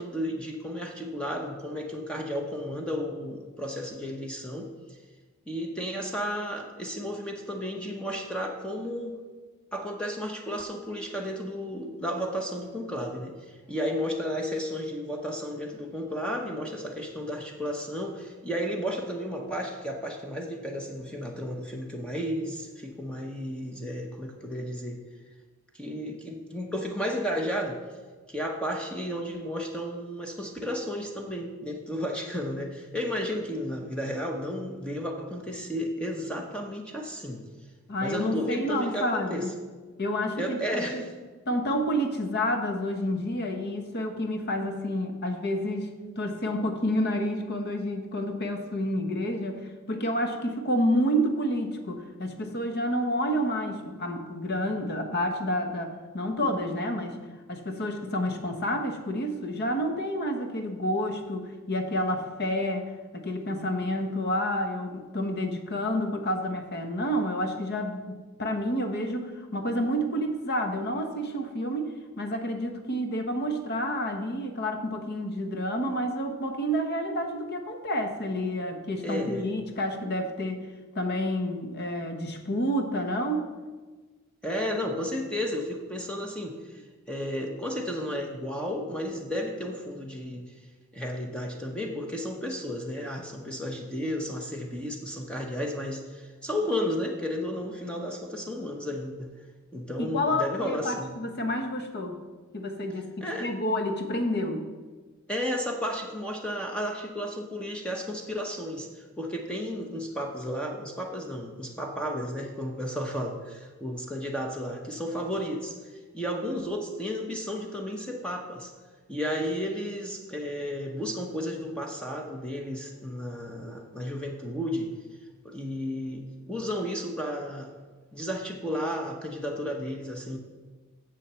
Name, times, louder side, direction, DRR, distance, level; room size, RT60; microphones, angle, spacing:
voice 1, 0.0-5.0 5.5-9.2 9.7-25.0 25.7-27.8 28.3-37.4 38.0-39.4 40.4-41.1 79.0-79.5 84.4-86.8 87.1-90.6 90.9-99.3 99.7-101.1 103.2-103.5 105.3-118.7 119.1-124.9 125.4-127.7 128.1-130.4, equal, 5° left, 1 dB, 0.9 m, -33 dB
voice 2, 37.9-39.5 40.0-41.0 41.5-57.2 57.5-80.6 80.9-83.4 100.0-102.2 102.5-104.6, equal, 50° left, 5 dB, 1.1 m, -29 dB
7.4 x 7.2 x 6.8 m, 1.3 s
head